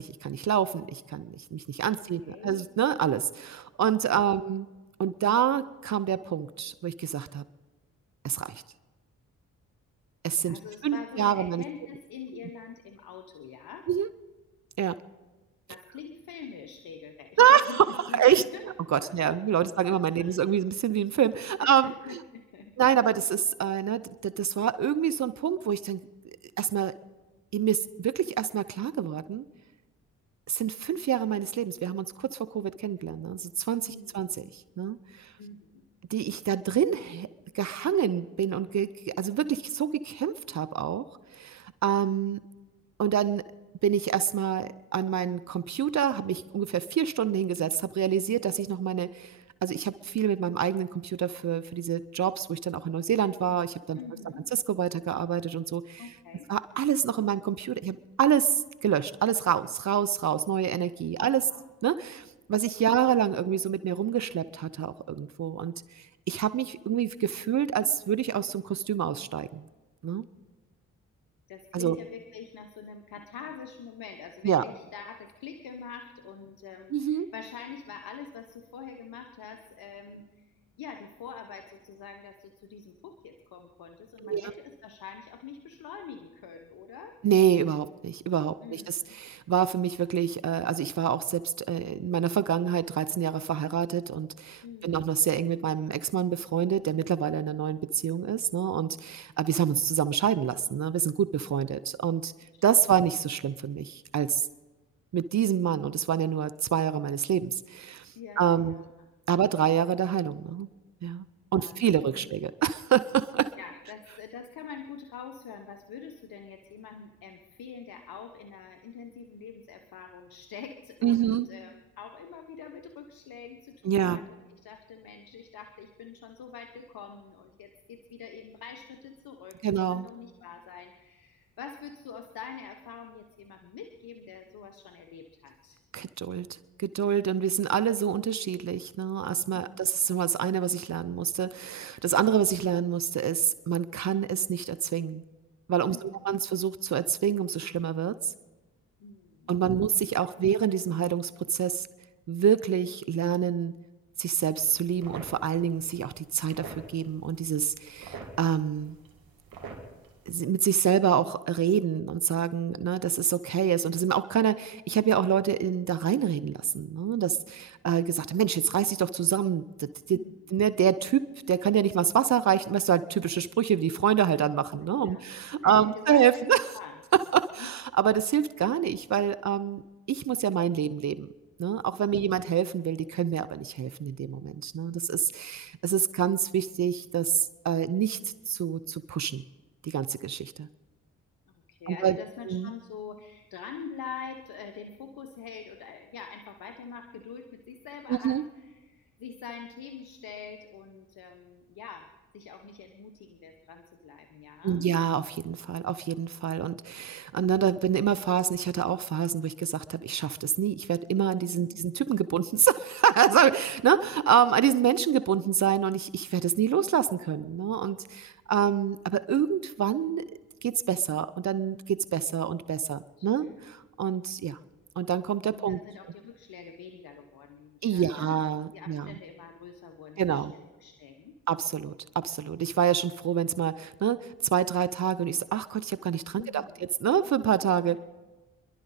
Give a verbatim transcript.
ich kann nicht laufen, ich kann nicht mich nicht anziehen, also, ne, alles. Und, ähm und da kam der Punkt, wo ich gesagt habe: „Es reicht.“ Es sind Also, es fünf war so 'ne Jahre meines Erkenntnis Lebens. in Irland im Auto, ja? Mhm. Ja. Das klingt filmisch regelrecht. Echt? Oh Gott, ja, die Leute sagen immer, mein Leben ist irgendwie so 'n bisschen wie 'n Film. Ähm, nein, aber das ist, äh, ne, d das war irgendwie so 'n Punkt, wo ich dann erst mal mir ist wirklich erst mal klar geworden, es sind fünf Jahre meines Lebens. Wir haben uns kurz vor Covid kennengelernt, ne, also zwanzig zwanzig, ne, Mhm. die ich da drin hä gehangen bin und ge ge also wirklich so gekämpft habe auch. Ähm, und dann bin ich erst mal an meinen Computer, habe mich ungefähr vier Stunden hingesetzt, habe realisiert, dass ich noch meine also, ich habe viel mit meinem eigenen Computer für für diese Jobs, wo ich dann auch in Neuseeland war. Ich habe dann für San Mhm. Francisco weitergearbeitet und so. Das Okay. war alles noch in meinem Computer. Ich habe alles gelöscht, alles raus, raus, raus, neue Energie, alles, Wow. ne, was ich jahrelang irgendwie so mit mir rumgeschleppt hatte auch irgendwo. Und ich habe mich irgendwie gefühlt, als würde ich aus so 'm Kostüm aussteigen, ne? Das klingt ja Also wirklich nach so 'nem katharsischen Moment. Also, Ja. wirklich, da hat es Klick gemacht und, ähm, Mhm. wahrscheinlich war alles, was du vorher gemacht hast, ähm, ja, die Vorarbeit sozusagen, dass du zu diesem Punkt jetzt kommen konntest und man Ja. hätte es wahrscheinlich auch nicht beschleunigen können, oder? Ne, überhaupt nicht, überhaupt nicht. Das Mhm. war für mich wirklich äh, also, ich war auch selbst, äh, in meiner Vergangenheit dreizehn Jahre verheiratet und bin auch Mhm. noch sehr eng mit meinem Ex-Mann befreundet, der mittlerweile in 'ner neuen Beziehung ist, ne? Und, äh, wir haben uns zusammen scheiden lassen, ne? Wir sind gut befreundet. Und das war nicht so schlimm für mich als mit diesem Mann und es waren ja nur zwei Jahre meines Lebens. Ja, Ähm, ja. aber drei Jahre der Heilung, ne? Ja. Und viele Wahnsinn. Rückschläge. Ja, das äh, das kann man gut raushören. Was würdest du denn jetzt jemandem empfehlen, der auch in 'ner intensiven Lebenserfahrung steckt und, Mhm. ähm, auch immer wieder mit Rückschlägen zu tun Ja. hat und ich dachte: „Mensch, ich dachte, ich bin schon so weit gekommen und jetzt geht's wieder eben drei Schritte zurück. Das kann doch Genau. nicht wahr sein.“ Was würdest du aus deiner Erfahrung jetzt jemandem mitgeben, der so was schon erlebt hat? Geduld, Geduld und wir sind alle so unterschiedlich, ne? Erst mal das ist Mhm. so das eine, was ich lernen musste. Das andere, was ich lernen musste, ist, man kann es nicht erzwingen, weil umso mehr Mhm. man's versucht zu erzwingen, umso schlimmer wird's. Und Mhm. man muss sich auch während diesem Heilungsprozess wirklich lernen, sich selbst zu lieben und vor allen Dingen sich auch die Zeit dafür geben und dieses, ähm si mit sich selber auch reden und sagen, ne, dass es okay ist und dass ihm auch keiner ich habe ja auch Leute in da reinreden lassen, ne, dass, äh, gesagt haben: „Mensch, jetzt reiß dich doch zusammen. D d ne, der Typ, der kann dir nicht mal das Wasser reichen.“ Weißt du, halt typische Sprüche, die Freunde halt dann machen, ne, um, Ja, man ähm, hätte zu was helfen. dagegen getan. Aber das hilft gar nicht, weil, ähm, ich muss ja mein Leben leben, ne? Auch wenn mir jemand helfen will, die können mir aber nicht helfen in dem Moment, ne? Das ist es ist ganz wichtig, das, äh, nicht zu zu pushen, die ganze Geschichte. Okay, Und also, weil dass man mhm. schon so dranbleibt, äh, den Fokus hält und, äh, ja, einfach weitermacht, Geduld mit sich selber hat, Mhm. sich seinen Themen stellt und, ähm, ja, sich auch nicht entmutigen lässt, dranzubleiben, ja? Ja, auf jeden Fall, auf jeden Fall. Und und ne, da bin immer Phasen ich hatte auch Phasen, wo ich gesagt habe: „Ich schaffe das nie. Ich werde immer an diesen diesen Typen gebunden sein.“ Also, ne, ähm, an diesen Menschen gebunden sein und ich ich werde es nie loslassen können, ne? Und, ähm aber irgendwann geht's besser und dann geht's besser und besser, ne? Schön. Und ja, und dann kommt der Und dann Punkt sind auch die Rückschläge weniger geworden, nehme ich an, ne? Als Ja, die ja, Abstände immer größer wurden zwischen den genau. Rückschlägen? Absolut, absolut. Ich war ja schon froh, wenn's mal, ne, zwei, drei Tage und ich so: „Ach Gott, ich habe gar nicht dran gedacht Mhm. jetzt, ne, für 'n paar Tage.“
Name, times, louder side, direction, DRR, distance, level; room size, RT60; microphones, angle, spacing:
voice 1, 0.0-4.7 5.0-7.4 8.2-8.6 10.2-10.6 10.8-11.6 13.9-14.1 14.8-15.0 17.4-17.9 18.1-18.4 18.9-21.9 22.8-26.0 26.6-26.9 27.5-29.5 30.5-35.3 36.1-37.3 37.5-41.0 41.3-42.4 43.0-43.4 43.8-49.4 49.6-54.0 54.7-56.0 56.5-61.4 61.8-65.7 66.3-69.7 70.0-70.2 71.7-72.0 74.4-74.6 76.9-77.3 84.2-84.5 87.2-102.3 102.6-104.5 105.1-108.1 108.4-108.8 109.3-110.7 111.0-111.3 111.5-113.5 121.0-121.5 123.8-124.2 129.6-130.1 135.9-136.5 136.8-145.2 145.7-148.1 149.5-151.9 152.3-153.7 154.2-159.0 160.3-170.2 170.5-176.7 177.3-179.8 180.1-181.3 181.6-188.2 188.5-189.4 189.8-190.7 191.9-192.2 192.5-192.7 198.1-198.4 204.6-220.2 220.6-224.6 225.0-225.8 227.8-229.1 230.2-230.5 231.5-238.0, right 9 dB, 50° right, 17 dB, 0.6 m, -27 dB
voice 2, 2.2-2.6 10.5-13.9 15.7-18.6 19.0-20.5 21.6-23.1 33.9-34.2 35.4-35.9 53.9-54.4 56.0-56.5 61.2-61.6 62.9-63.0 71.5-80.5 80.8-87.2 88.6-89.2 94.6-95.0 102.5-102.8 108.2-108.8 111.5-112.3 113.6-135.8 139.5-139.9 145.9-146.4 149.0-149.8 150.2-150.4 170.1-170.3 175.0-175.2 175.6-176.4 176.7-176.9 177.6-177.7 182.1-182.3 191.7-202.1 202.3-204.9 211.6-211.8 223.2-223.6 225.5-228.4 228.7-231.3 236.3-236.8, left 7 dB, 70° left, 8 dB, 1.0 m, -45 dB
sound 1, 154.4-160.4, right 4 dB, 75° right, 2.2 m, -47 dB
27.0 x 11.5 x 4.1 m, 1.2 s
supercardioid pair, 45°, 36 cm